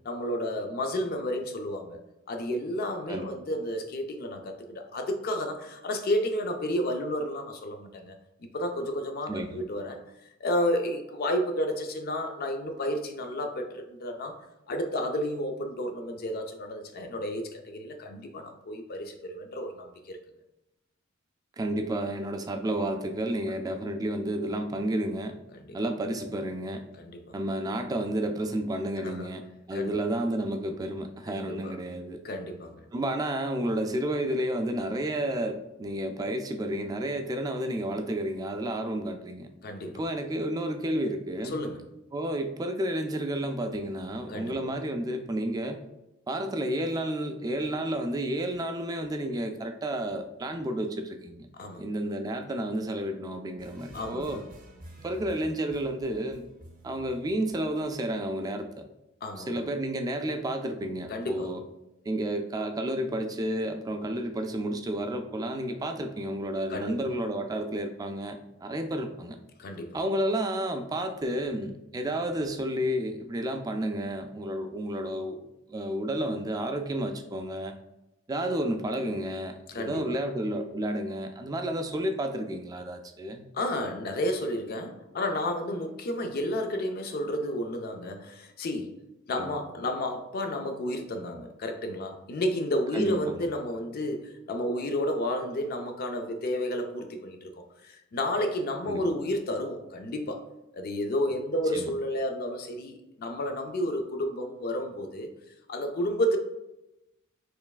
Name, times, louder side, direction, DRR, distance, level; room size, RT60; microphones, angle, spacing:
voice 1, 0.0-2.0 2.3-8.1 8.5-10.0 10.4-14.4 14.7-20.2 25.5-25.8 27.0-27.4 29.0-29.3 29.7-30.0 31.3-31.8 32.2-32.8 39.6-40.0 41.4-41.8 44.3-44.7 51.6-51.8 53.9-54.4 59.2-59.6 61.1-61.5 66.7-67.0 69.6-70.0 79.7-80.0 83.5-89.0 89.3-100.4 100.7-105.3 105.7-106.4, left 1 dB, 50° left, 5 dB, 0.4 m, -31 dB
voice 2, 9.3-9.7 21.6-25.3 25.7-26.8 27.3-29.4 29.7-32.2 32.9-39.5 39.9-41.6 42.1-45.8 46.3-51.5 51.8-54.4 55.0-56.4 56.8-58.8 59.4-61.6 62.1-69.4 69.9-77.7 78.3-83.4 89.3-89.6 92.9-93.5 98.9-99.0 101.7-101.9, right 1 dB, 20° right, 6 dB, 0.3 m, -31 dB
sound 1, 53.6-58.6, equal, 45° right, 0.7 m, -50 dB
4.5 x 3.1 x 2.3 m, 0.92 s
head